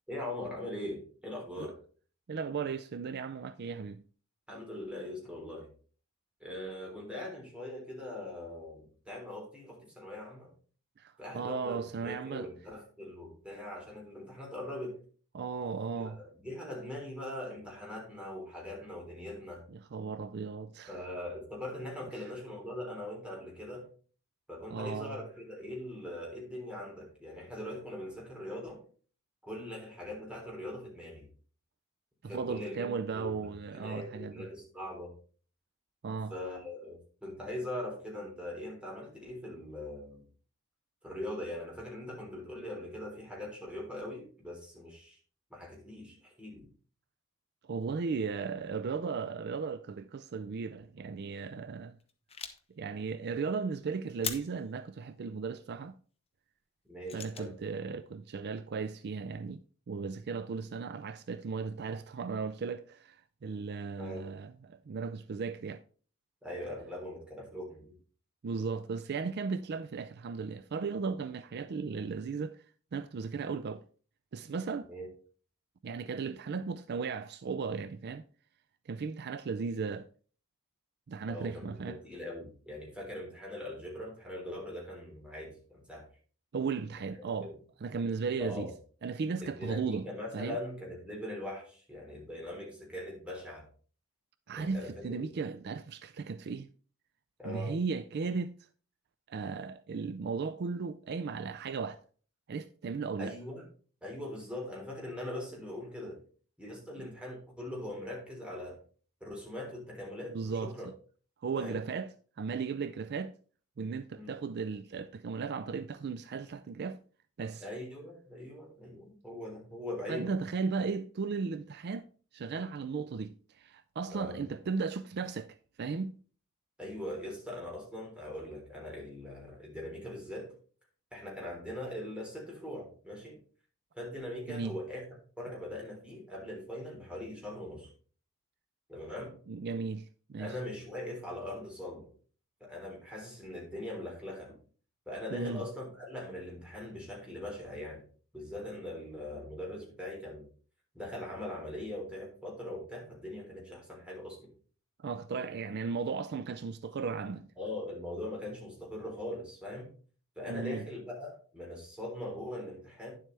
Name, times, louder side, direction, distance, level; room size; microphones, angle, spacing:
voice 1, 0.1-1.8 4.5-5.7 6.4-10.5 11.2-15.0 16.0-16.1 16.4-19.6 20.9-23.9 24.5-28.8 29.4-31.3 32.3-35.1 36.3-40.2 41.0-45.2 45.5-46.6 56.9-57.5 64.0-64.3 66.4-68.0 71.9-72.0 74.9-75.1 81.3-81.7 82.0-86.1 87.4-87.5 88.4-88.7 89.4-93.7 94.5-95.3 97.4-97.8 103.2-103.7 104.0-106.2 106.6-108.8 109.2-110.9 111.5-111.8 114.1-114.3 117.6-120.3 124.1-124.4 126.8-130.5 131.1-133.4 133.9-135.0 135.4-137.9 138.9-139.3 140.4-142.1 142.6-144.6 145.1-148.0 148.3-150.5 150.9-154.5 157.6-159.9 160.4-163.1, left 1 dB, 5° right, 3.7 m, -41 dB
voice 2, 2.3-4.0 11.0-12.5 15.3-16.2 19.7-21.0 24.7-25.2 32.2-34.5 36.0-36.3 47.6-52.0 52.8-55.9 57.1-59.6 59.9-64.5 64.9-65.8 68.4-72.6 72.9-73.8 74.3-74.9 75.8-78.3 78.9-80.1 81.1-82.0 86.5-87.5 87.8-88.7 89.0-90.1 90.3-90.6 94.5-96.7 97.4-98.5 99.3-102.0 102.5-103.3 110.3-110.7 111.4-112.1 112.4-113.3 113.8-117.0 117.4-117.6 120.1-126.1 134.5-134.7 139.5-140.6 145.3-145.6 155.0-157.5 160.5-160.8, right 5 dB, 50° right, 0.4 m, -36 dB
sound 1, 52.0-52.6 54.2-54.7 57.1-57.5, left 7 dB, 30° left, 1.1 m, -39 dB
10.5 x 7.6 x 3.3 m
head